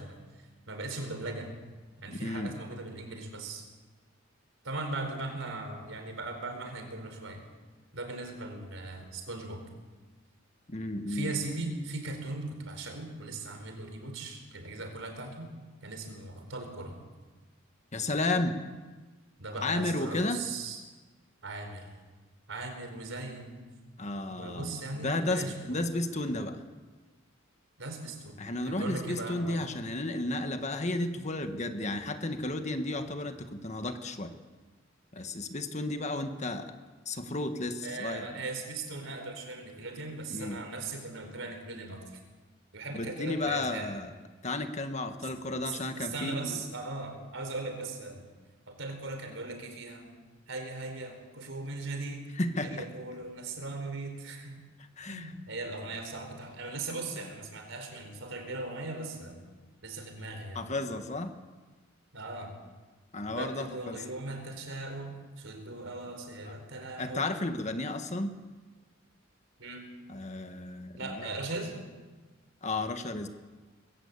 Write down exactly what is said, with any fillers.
ما بقتش مدبلجه، يعني في حاجات امم موجوده بالانجليش بس. طبعا بعد ما احنا يعني بقى بعد ما احنا كبرنا شويه. ده بالنسبه لسبونج بوب. في يا امم سيدي في كرتون كنت بعشقه ولسه عامل له ري واتش الاجزاء كلها بتاعته، كان اسمه ابطال الكره. يا سلام. ده بقى يا عامر اسطى وكده. بص، عامر عامر وزين. وبص اه، ده يعني ده مفيهاش. سب- ده سبيستون ده بقى. ده سبيستون، احنا نروح عايز اقول لك ايه لسبيستون دي عشان بقى. هننقل نقله بقى، هي دي الطفوله اللي بجد يعني. حتى نيكلوديان دي يعتبر انت كنت نضجت شويه، بس سبيستون دي بقى وانت صفروت لسه صغير. آه آه سبيستون اقدم شويه من نيكلوديان، بس انا عن امم نفسي كنت بتابع نيكلوديان اكتر. بحب بديني الكرتونات بتاعتها. بقى، تعال نتكلم بقى عن ابطال الكره ده عشان أنا كان استنى في. بس، اه اه عاوز اقول لك بس، آه، ابطال الكوره كان بيقول لك ايه فيها. هيا هيا كفوا من جديد، بل يقول النصر مبيت. هي الاغنيه بصراحه كنت انا لسه بص يعني ما سمعتهاش من فتره كبيره الاغنيه، بس آه، لسه في دماغي يعني. حافظها صح؟ اه. انا برضه بددوا حافظها. غيوما تشاءوا شدوا أواصر انت التلاعب. عارف اللي بتغنيها اصلا؟ مم. آه اللي لا، آه، هي. رشاز. اه رشا رزق.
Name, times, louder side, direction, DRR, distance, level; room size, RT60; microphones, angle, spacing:
voice 1, 0.0-1.5 2.0-3.6 4.6-7.4 7.9-9.6 11.1-15.5 15.8-17.0 19.4-20.8 21.4-21.9 22.5-23.6 24.3-25.8 27.8-29.6 37.8-42.2 42.7-43.9 45.6-48.2 48.7-50.1 50.5-52.3 52.6-54.6 55.0-59.4 59.8-60.7 62.1-62.5 63.3-67.4 69.6-69.8 71.0-71.7, right 2 dB, 70° right, 5 dB, 4.5 m, -39 dB
voice 2, 2.1-2.5 10.7-11.5 17.9-18.6 19.6-20.4 24.0-26.6 28.4-34.3 35.1-36.7 37.0-38.2 40.3-40.6 42.9-44.1 44.4-46.6 52.4-52.8 55.0-55.3 60.5-61.3 63.1-64.0 67.0-68.3 70.1-71.3 72.6-73.3, left 2 dB, 35° left, 7 dB, 1.5 m, -33 dB
21.0 x 15.5 x 8.5 m, 1.3 s
head